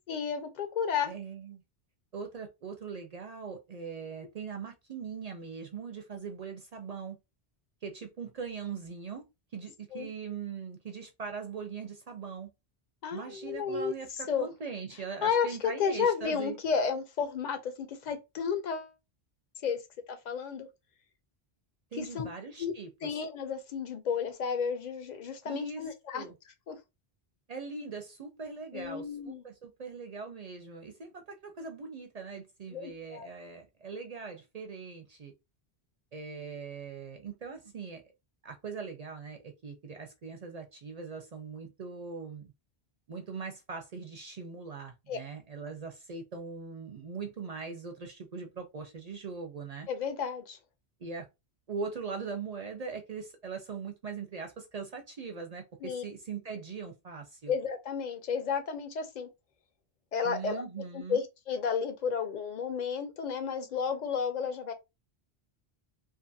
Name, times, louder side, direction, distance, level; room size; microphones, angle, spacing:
voice 1, 0.1-1.1 9.9-10.1 13.0-13.9 14.3-14.5 15.2-18.9 19.6-19.8 20.1-20.7 22.0-22.3 22.6-22.7 23.0-26.2 26.7-26.8 28.7-29.4 32.7-33.3 45.1-45.2 49.9-50.6 55.8-56.0 57.5-59.3 60.1-60.6 60.9-64.7, left 6 dB, 50° left, 0.6 m, -32 dB
voice 2, 1.1-1.6 2.1-7.2 7.8-9.2 9.5-12.5 13.1-16.6 21.9-23.2 25.4-26.3 27.5-35.3 36.1-38.0 38.4-42.5 43.1-49.9 51.0-51.3 51.7-57.5 60.2-61.2, right 5 dB, 50° right, 0.5 m, -41 dB
2.5 x 2.4 x 2.6 m
omnidirectional pair, 1.0 m